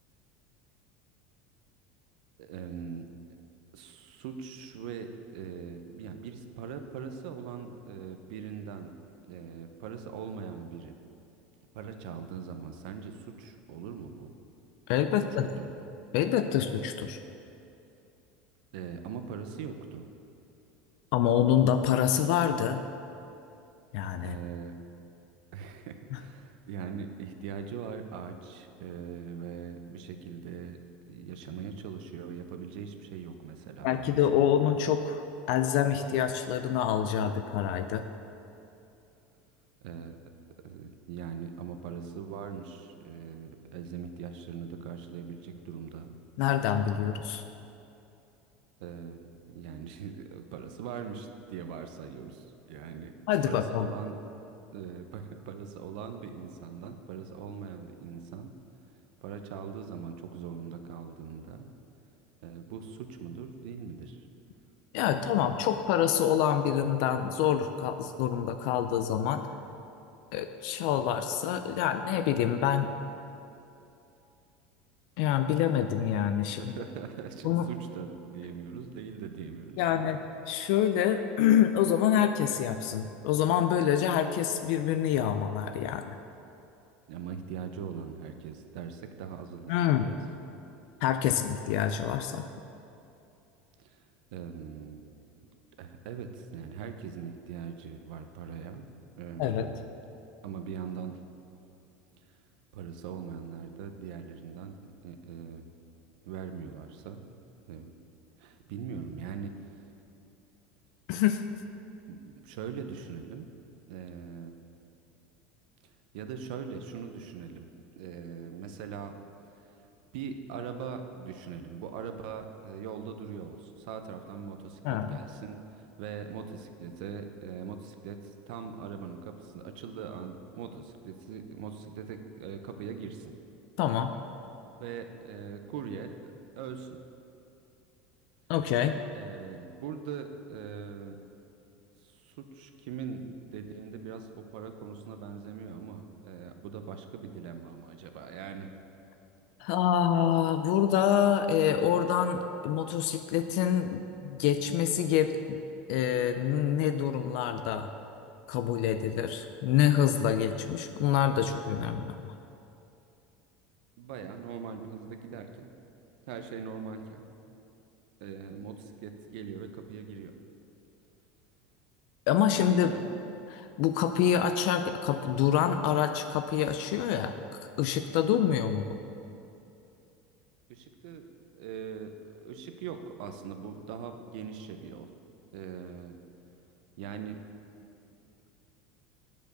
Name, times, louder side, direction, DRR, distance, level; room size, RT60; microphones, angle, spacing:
voice 1, 2.4-3.1 3.7-8.9 9.3-10.9 11.7-14.3 15.4-15.9 18.7-20.1 24.2-24.8 25.5-30.8 31.1-34.5 39.8-40.2 40.6-46.1 48.8-49.2 49.5-53.1 53.4-54.2 54.7-58.5 59.2-61.7 62.4-64.2 65.1-65.6 76.5-80.1 87.1-90.2 93.8-95.0 95.8-98.9 99.2-99.8 100.4-101.2 102.3-102.4 102.7-104.8 105.0-105.7 106.3-107.3 107.7-107.9 108.4-109.8 112.1-113.5 113.9-114.6 115.8-117.7 118.0-119.1 119.6-119.9 120.1-133.3 134.8-136.1 136.6-137.0 139.1-141.2 142.0-148.7 164.0-165.7 166.3-167.2 168.2-170.3 172.7-173.0 178.1-178.2 180.7-181.2 181.6-185.1 185.5-186.2 187.0-187.4, right 7 dB, 75° right, 7 dB, 0.7 m, -41 dB
voice 2, 14.9-15.5 16.1-17.2 21.1-22.8 23.9-24.3 26.1-26.2 33.8-35.2 35.5-38.0 46.4-47.4 53.3-53.9 64.9-69.4 70.3-72.9 75.2-76.7 77.4-77.7 79.8-80.2 80.5-86.2 89.7-90.1 91.0-92.5 99.4-99.7 111.1-111.4 124.8-125.2 133.8-134.1 138.5-139.0 149.6-155.6 155.9-157.9 158.5-162.3 172.3-173.0 173.5-177.4 177.8-178.9, left 9 dB, 60° left, 9 dB, 0.4 m, -26 dB
9.1 x 5.1 x 6.6 m, 2.7 s
cardioid pair, 170°, 5 cm